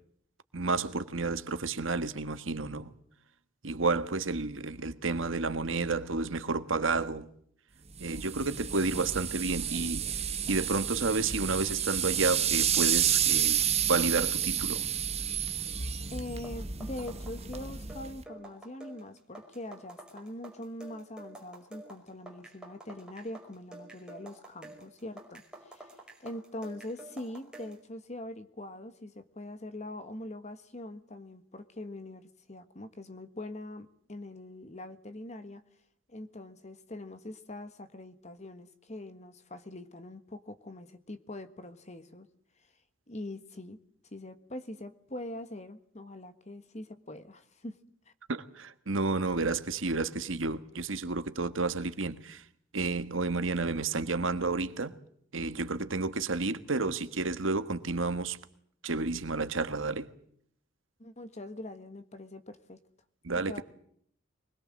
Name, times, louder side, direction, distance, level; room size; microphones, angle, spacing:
voice 1, 0.5-2.9 3.6-7.3 8.0-10.2 10.5-13.6 13.9-14.8 48.3-52.4 52.7-54.9 55.3-58.4 58.8-60.1 63.2-63.6, right 3 dB, 85° right, 1.5 m, -31 dB
sound 1, 8.0-18.2, right 9 dB, 30° right, 1.2 m, -30 dB
voice 2, 16.1-35.6 36.1-42.3 43.1-43.8 44.1-47.8 61.0-62.8 63.5-63.6, left 1 dB, 35° left, 1.5 m, -43 dB
sound 2, 16.4-27.8, right 2 dB, 5° right, 5.3 m, -49 dB
23.5 x 21.5 x 7.7 m
head